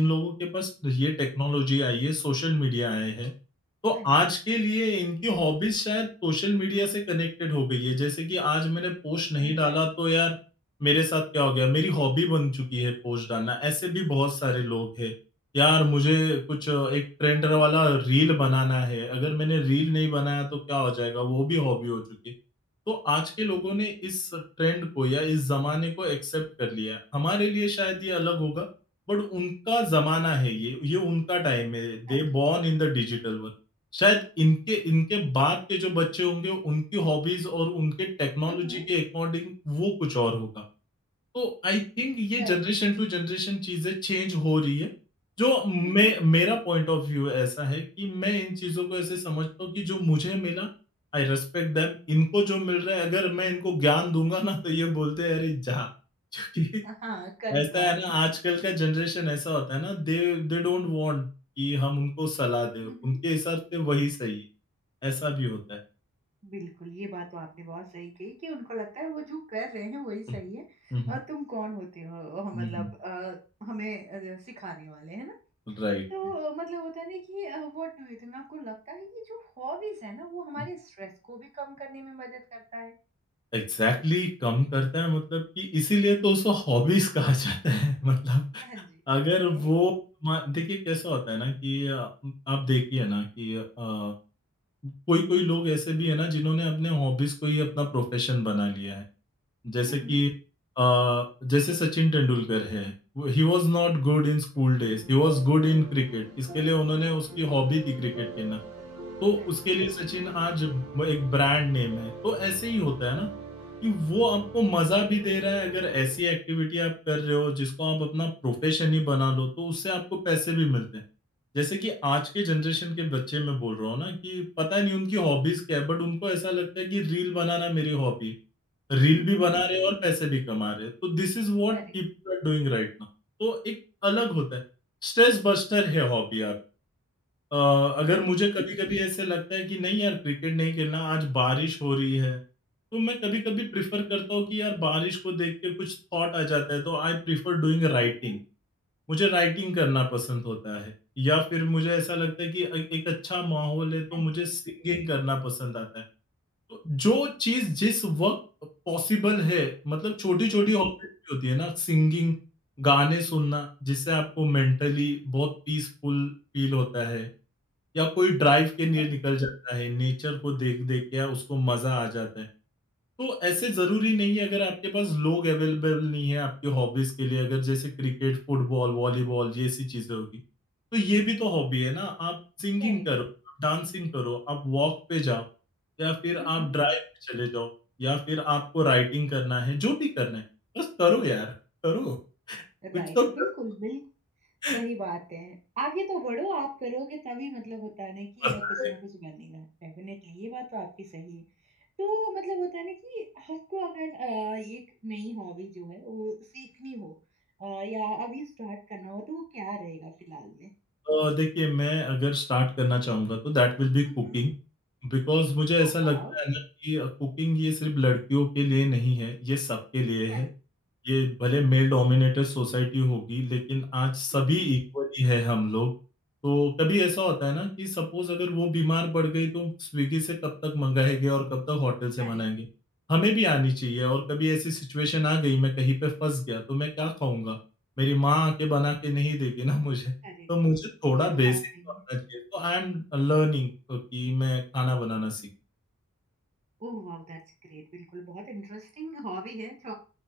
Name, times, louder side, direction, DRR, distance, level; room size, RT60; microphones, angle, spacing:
voice 1, 0.0-3.3 3.8-10.4 10.8-15.1 15.5-22.3 22.9-28.7 29.1-33.5 33.9-40.6 41.3-44.9 45.4-50.7 51.1-55.9 56.3-56.8 57.5-61.3 61.6-64.4 65.0-65.8 70.9-71.2 72.5-72.9 75.7-76.0 80.6-80.7 83.5-88.6 89.1-89.9 90.2-94.1 94.8-99.0 99.6-100.3 100.8-108.6 109.2-113.3 113.8-121.0 121.5-128.3 128.9-132.9 133.4-133.8 134.0-134.6 135.0-136.5 137.5-142.4 142.9-148.4 149.1-150.9 151.2-156.0 156.8-158.4 158.9-160.9 161.3-162.3 162.8-167.3 167.9-172.5 173.2-180.3 180.9-183.2 183.6-185.4 186.0-187.7 188.0-190.4 190.7-191.5 191.8-192.2 192.5-192.6 193.2-193.3 194.6-194.8 198.4-198.9 211.1-214.5 215.0-220.5 221.0-225.9 226.4-232.7 233.1-237.6 238.0-240.1 240.5-241.6 242.1-245.4, left 1 dB, 20° left, 3 dB, 0.7 m, -26 dB
voice 2, 9.4-9.8 17.3-17.7 32.1-32.3 38.5-38.8 42.4-42.6 45.8-46.1 56.8-57.9 62.8-63.2 66.4-75.3 76.1-82.9 88.6-89.0 89.5-89.7 99.9-100.2 109.4-109.5 129.1-129.5 131.7-131.8 138.1-138.3 148.0-148.4 154.1-154.3 160.5-160.7 168.9-169.0 182.8-183.0 186.4-186.7 192.8-194.0 194.7-201.4 202.0-207.1 207.6-210.7 214.2-214.5 215.8-216.3 220.3-220.5 224.3-224.7 232.2-232.4 240.2-240.5 241.1-242.0 246.8-247.4 247.7-249.9, right 1 dB, 30° right, 3 dB, 0.6 m, -37 dB
Relaxing Background Music, 104.5-116.2, right 3 dB, 70° right, 0.8 m, -42 dB
3.4 x 3.2 x 2.7 m, 0.34 s
head